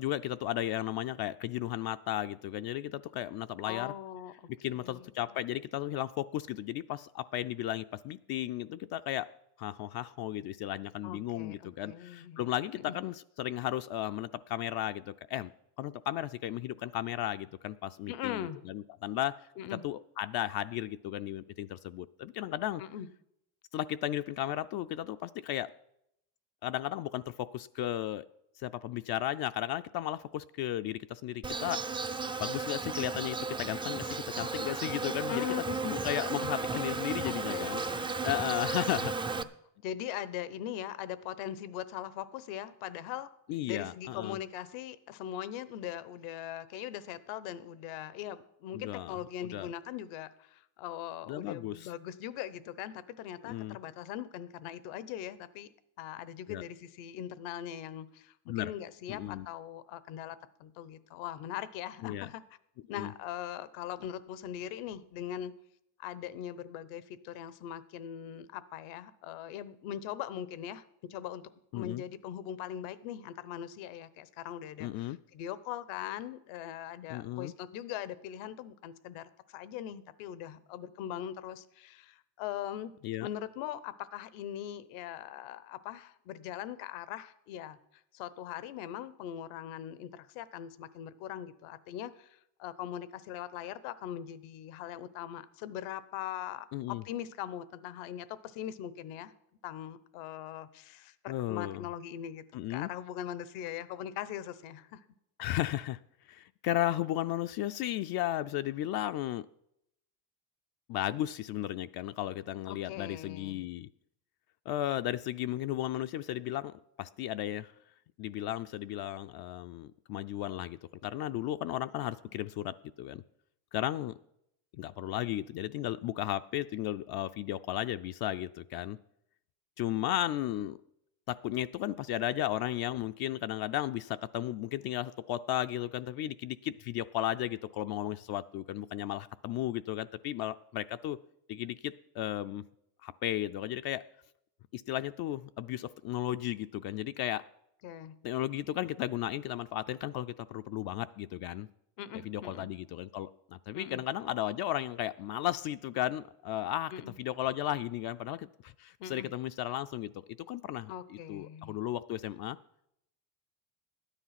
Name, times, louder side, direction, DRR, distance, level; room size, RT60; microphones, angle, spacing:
voice 1, 0.0-3.9 4.6-9.3 9.6-15.5 15.8-19.5 19.8-22.8 23.7-25.7 26.6-28.3 28.6-31.8 32.4-37.8 38.2-39.1 43.5-44.4 48.7-49.2 49.5-49.7 51.3-51.9 53.4-53.8 56.5-56.6 58.5-58.7 59.1-59.5 62.0-62.3 62.9-63.1 71.7-72.0 74.8-75.2 77.1-77.5 83.0-83.3 96.7-97.0 101.3-101.9 102.5-102.9 105.4-106.0 106.3-109.5 110.9-113.9 114.7-117.7 118.2-123.2 123.7-124.1 124.7-129.0 129.8-130.8 131.3-141.2 141.5-142.6 143.0-144.1 144.7-147.5 148.2-151.7 152.2-156.9 157.2-162.6, left 13 dB, 50° left, 10 dB, 0.5 m, -35 dB
voice 2, 3.6-5.1 11.0-12.4 12.8-12.9 18.1-18.6 19.6-19.8 22.8-23.1 35.3-35.6 37.2-38.1 38.7-39.5 39.8-43.3 43.7-55.7 56.0-62.4 62.9-65.5 66.0-70.8 71.1-71.4 71.7-82.9 83.2-87.8 88.1-99.3 99.6-102.4 102.7-105.0 112.7-113.7 147.8-148.1 152.0-152.6 153.7-154.0 156.9-157.1 159.0-159.3 160.9-161.8, left 11 dB, 75° left, 16 dB, 1.0 m, -41 dB
Insect, 31.4-39.4, right 4 dB, 10° right, 0.4 m, -34 dB
12.5 x 9.9 x 5.8 m, 0.78 s
supercardioid pair, 105°, 48 cm